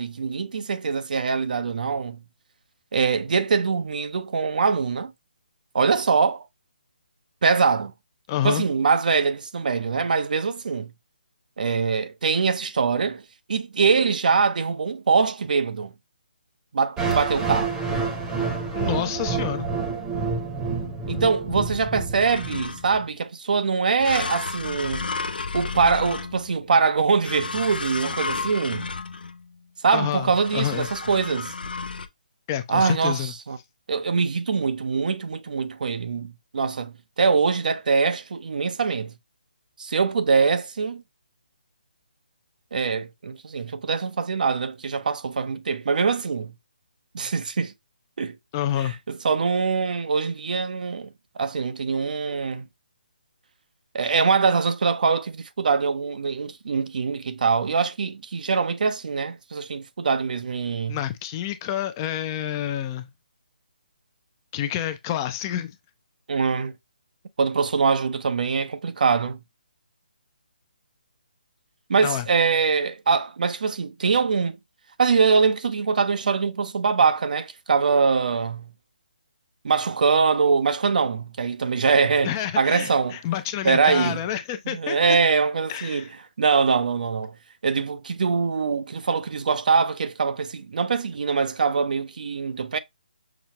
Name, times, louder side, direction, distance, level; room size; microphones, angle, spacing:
voice 1, 0.0-2.2 2.9-5.1 5.7-6.5 7.4-7.9 8.4-10.9 11.6-13.2 13.5-15.9 16.7-17.8 21.1-25.1 25.5-28.9 29.8-31.5 32.7-33.6 33.9-39.1 39.8-41.0 42.7-46.5 47.1-47.7 48.2-48.4 48.8-52.7 53.9-61.0 66.3-66.7 67.4-69.4 71.9-74.6 75.0-78.6 79.6-83.2 83.6-84.2 84.7-86.1 86.4-87.3 87.6-92.8, right 5 dB, 60° right, 0.5 m, -23 dB
voice 2, 8.3-8.6 18.7-19.7 29.9-30.9 32.5-33.3 48.5-49.0 60.9-63.1 64.5-65.8 72.0-72.2 82.2-85.0 85.7-86.1, left 11 dB, 20° left, 0.4 m, -28 dB
sound 1, 17.0-23.0, right 4 dB, 10° right, 0.8 m, -28 dB
sound 2, 22.2-23.0 24.0-26.7 27.2-29.4 30.4-32.1, left 4 dB, 80° left, 0.5 m, -32 dB
5.9 x 2.0 x 2.9 m
figure-of-eight pair, 155°, 5 cm